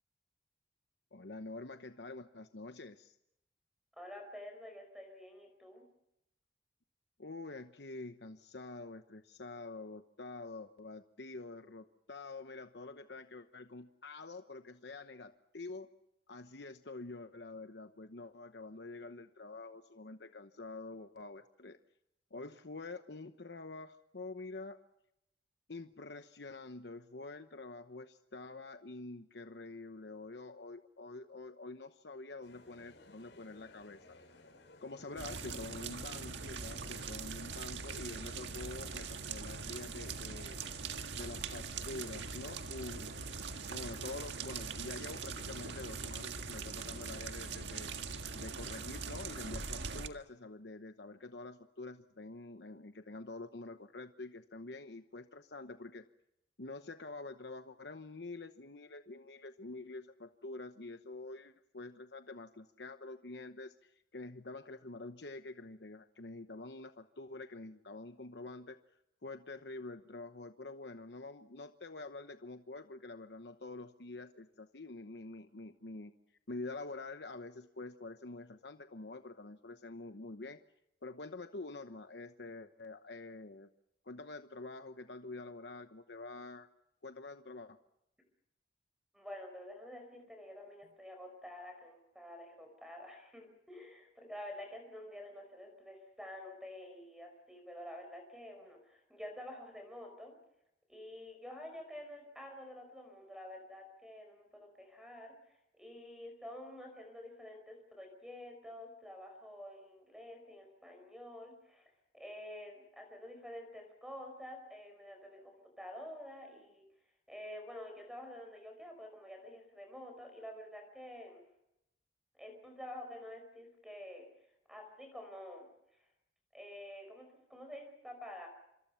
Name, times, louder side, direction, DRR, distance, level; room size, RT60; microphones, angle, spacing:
voice 1, 1.1-3.1 7.2-15.9 16.3-21.8 22.3-24.8 25.7-34.2 34.8-40.6 41.2-43.2 43.7-47.9 48.3-56.0 56.6-68.8 69.2-76.1 76.5-80.6 81.0-83.7 84.0-86.7 87.0-87.8, left 3 dB, 70° left, 9 dB, 1.0 m, -47 dB
voice 2, 4.0-5.8 89.1-100.3 100.9-116.8 117.3-121.4 122.3-124.3 124.7-125.7 126.5-128.5, left 1 dB, 5° right, 4 dB, 5.2 m, -49 dB
sound 1, 32.4-47.2, left 2 dB, 85° left, 6.1 m, -61 dB
sound 2, 35.2-50.1, right 5 dB, 90° right, 1.7 m, -42 dB
26.5 x 26.0 x 5.8 m, 0.83 s
head